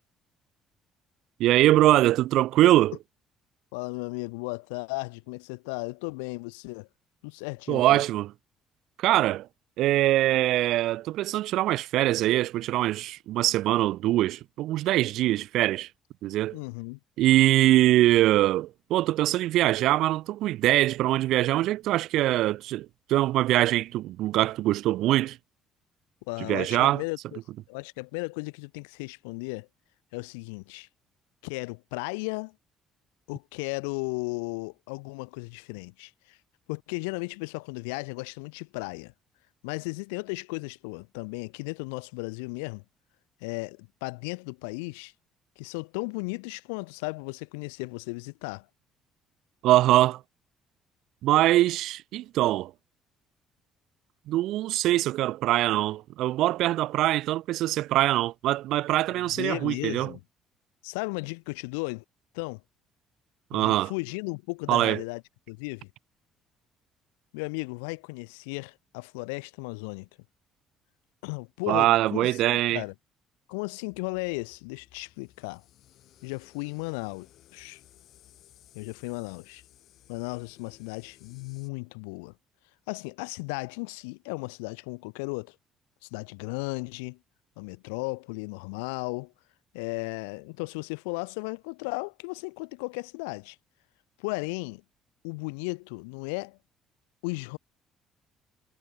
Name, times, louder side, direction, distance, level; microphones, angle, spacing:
voice 1, 1.4-3.0 7.7-8.3 9.0-9.5 9.8-15.9 16.2-16.6 17.2-25.4 26.5-27.0 49.6-50.2 51.2-52.7 54.3-60.1 63.5-63.9 64.7-65.0 71.7-72.8, right 15 dB, 70° right, 0.4 m, -23 dB
voice 2, 3.7-6.9 7.2-8.0 16.5-17.0 26.3-27.4 27.7-29.7 30.1-30.9 31.4-32.5 33.3-36.4 36.7-39.1 39.6-42.8 43.4-45.1 45.6-48.7 59.1-60.2 60.8-62.0 62.3-62.6 63.5-65.2 65.5-65.9 67.3-70.1 71.2-72.9 73.5-75.6 76.2-77.8 78.7-79.6 80.1-82.3 82.9-85.5 86.0-87.2 87.6-89.3 89.7-93.6 94.2-94.8 95.2-96.6 97.2-97.6, left 31 dB, 85° left, 1.4 m, -35 dB
sound 1, 73.9-81.7, left 13 dB, 65° left, 4.0 m, -58 dB
hypercardioid pair, 60°, 0 cm